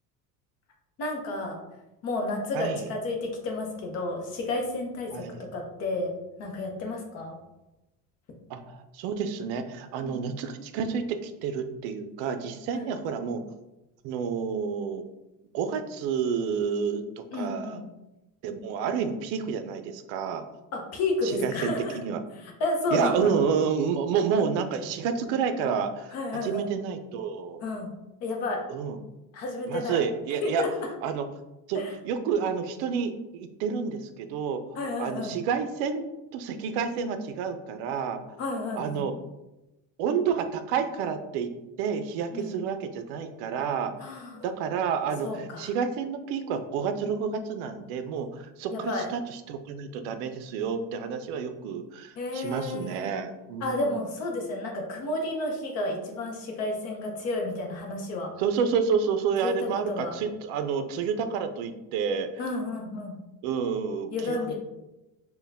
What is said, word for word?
なんか、もう夏が近はい。づいてきてますけど、紫外線対はい。策とかってなんかやってますか？あ、そうですね。あの、夏が近づいてきてるっていうか、実際にはほらもう、あのー、ごがつとうんうかん。でもうある意味ピークじゃないですか。あ、ピークですか？ 紫外線的には。え、いや、うんそうなんだ。うん、もう、もうなんかしがつぐらいからはいはいはい。始めてないと、うん。やばい。うん、始めてない。まずい。いや、いや、あの、そう、よくあの人に言ってるんですけど、はいはいあの紫はい。外線と赤外線は違うから、はいはいはい。あの、温度が高いからって言って日焼けするうん。わけじゃないから、だから、あの、そうか。紫外線のピークはごがつ、ろくがつなんで、もうそこからスターやばい。トしておかないとダメですよって話はよくへしますえ。ね。うあ、でもん。そうですね。なんか曇りの日が一番紫外線が強いみたいな話はそうそうそうそうそう、そういうあれ聞いたこもあるから、つとが。い、あの、梅雨だからといって、うんうんうん。うん、気温、油断で。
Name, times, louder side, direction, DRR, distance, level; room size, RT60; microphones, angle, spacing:
voice 1, 1.0-1.6 2.0-5.2 5.5-6.1 6.4-7.4 10.0-10.2 12.7-12.9 17.3-17.8 20.7-22.0 22.3-23.3 26.1-26.7 27.6-27.9 28.2-28.6 29.3-30.0 30.4-30.7 31.7-31.9 34.8-35.3 38.4-39.0 42.3-42.6 44.0-44.5 45.2-45.7 48.7-49.1 52.2-53.1 53.6-58.3 59.4-60.1 62.4-63.1 64.1-64.5, left 2 dB, 40° left, 1 dB, 0.7 m, -31 dB
voice 2, 2.5-2.9 5.1-5.5 8.5-13.4 14.0-15.0 15.5-17.8 18.4-20.4 21.2-22.2 22.9-26.1 26.4-27.7 28.7-29.0 29.7-30.6 31.0-31.3 31.7-31.8 32.0-34.6 35.0-36.0 36.3-38.4 38.8-39.1 40.0-41.5 41.8-44.1 44.4-54.0 58.4-62.3 63.4-64.5, right 6 dB, 70° right, 9 dB, 0.5 m, -29 dB
4.4 x 2.2 x 3.4 m, 0.98 s
cardioid pair, 175°, 40 cm